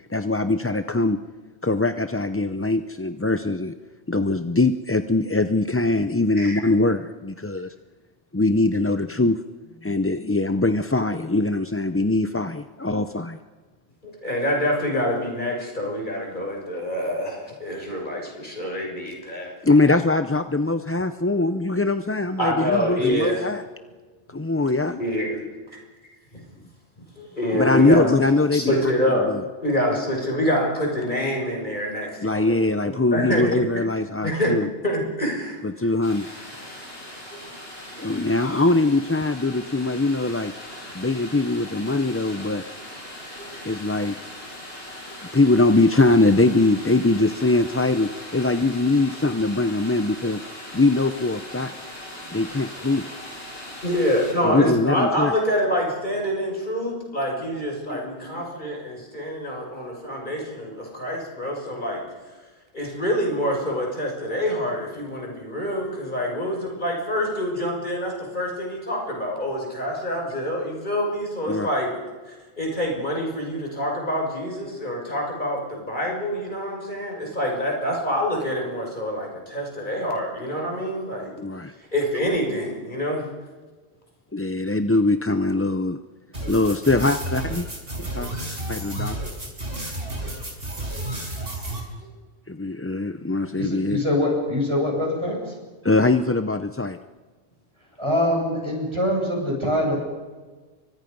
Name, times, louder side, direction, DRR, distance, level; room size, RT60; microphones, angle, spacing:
voice 1, 0.1-1.2 1.6-3.7 4.1-7.7 8.3-9.4 9.8-13.4 19.6-23.6 24.3-25.0 27.5-28.7 29.3-29.4 32.2-34.7 35.6-36.3 38.0-40.5 40.9-42.6 43.6-44.2 45.3-50.4 50.7-51.7 52.3-53.1 54.4-55.3 57.9-58.0 71.5-71.7 81.4-81.7 84.3-86.0 86.5-87.7 88.0-88.3 88.7-89.2 92.5-94.0 95.8-97.0, left 2 dB, 15° left, 9 dB, 0.5 m, -22 dB
voice 2, 14.0-19.5 22.4-23.4 25.0-25.4 25.7-25.8 26.3-26.4 27.2-28.1 28.5-29.3 29.6-33.5 34.2-34.6 34.8-35.6 36.7-36.8 37.3-37.4 43.4-43.5 53.8-62.0 62.3-62.4 62.7-71.9 72.3-81.3 81.9-83.2, equal, 45° left, 0 dB, 6.4 m, -26 dB
sound 1, 36.0-54.3, left 1 dB, 60° left, 8.2 m, -39 dB
sound 2, 86.3-91.8, right 1 dB, 60° right, 5.2 m, -31 dB
voice 3, 93.6-95.4 98.0-100.0, left 1 dB, 25° right, -1 dB, 7.9 m, -23 dB
29.5 x 24.0 x 5.4 m, 1.3 s
omnidirectional pair, 1.1 m